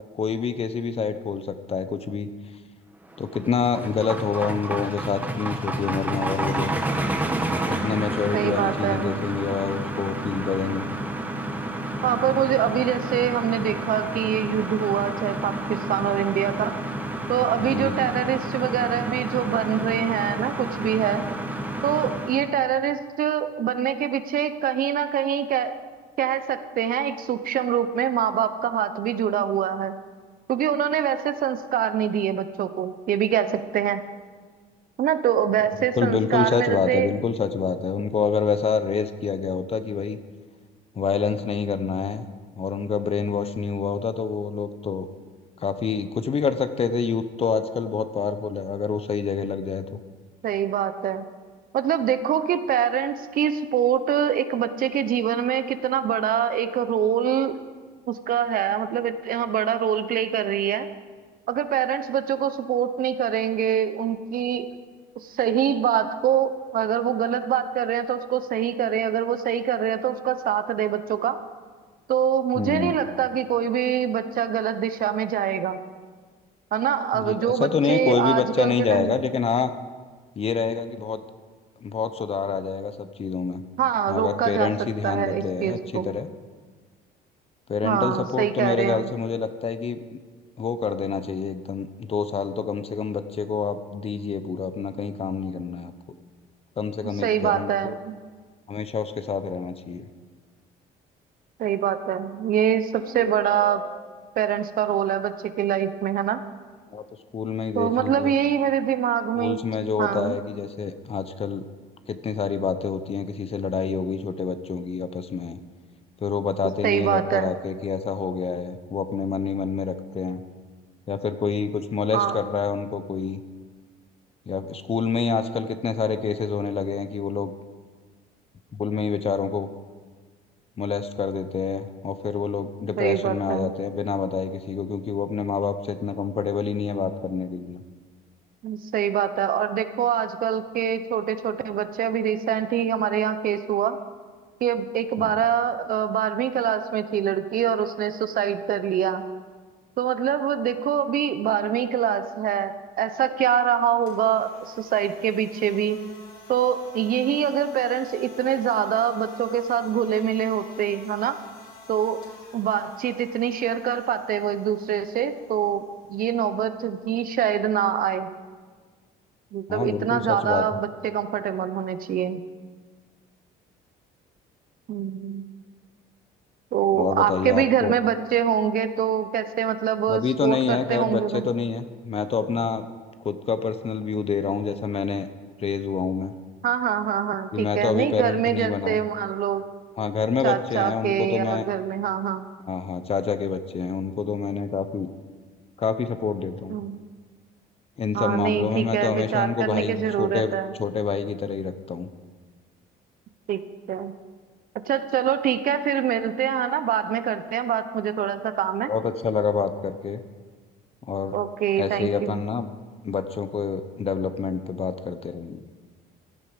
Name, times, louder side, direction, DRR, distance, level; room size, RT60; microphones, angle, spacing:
voice 1, 0.2-2.3 3.2-6.7 7.7-10.9 17.6-18.1 36.0-40.2 41.0-42.2 42.6-45.1 45.6-50.0 72.6-73.0 77.1-79.7 80.4-81.2 81.8-83.6 84.1-86.3 87.7-90.0 90.6-95.9 96.8-98.0 98.7-100.0 106.9-107.0 107.3-108.3 109.4-111.6 112.1-115.6 116.2-120.4 121.1-123.4 124.5-127.5 128.7-129.7 130.8-137.8 145.2-145.3 169.7-170.6 176.9-177.9 180.1-182.9 183.2-185.3 185.6-186.3 187.5-189.0 190.0-191.6 192.7-195.1 195.8-196.8 198.0-202.1 208.9-210.2 211.1-211.3 211.8-212.7 213.0-215.6, left 6 dB, 35° left, 12 dB, 0.9 m, -27 dB
sound 1, 3.1-22.5, right 1 dB, 10° right, 1.5 m, -30 dB
voice 2, 8.3-9.1 12.0-16.8 17.3-21.2 21.8-25.8 26.2-30.0 30.5-34.0 35.0-37.1 50.4-51.2 51.7-57.6 58.1-60.9 61.5-64.7 65.2-71.4 72.1-75.8 76.7-79.1 83.8-84.7 85.0-86.1 87.8-89.1 97.2-98.2 101.6-103.8 104.4-106.4 107.7-110.4 116.8-117.5 122.1-122.4 133.0-133.7 138.6-144.0 144.6-149.2 150.0-156.0 156.5-161.4 161.9-162.2 162.5-165.8 166.1-168.3 169.5-172.4 174.9-175.5 176.7-181.5 186.6-189.6 190.4-192.5 196.7-197.0 198.1-200.7 203.5-203.6 203.9-204.1 204.9-208.9 211.3-212.4, right 9 dB, 60° right, 12 dB, 0.9 m, -24 dB
Ringtone, 103.0-104.1, right 5 dB, 90° right, 3.9 m, -40 dB
sound 2, 153.9-168.0, left 3 dB, 55° left, 4.1 m, -50 dB
16.0 x 11.0 x 5.1 m, 1.5 s
cardioid pair, 110°, 17 cm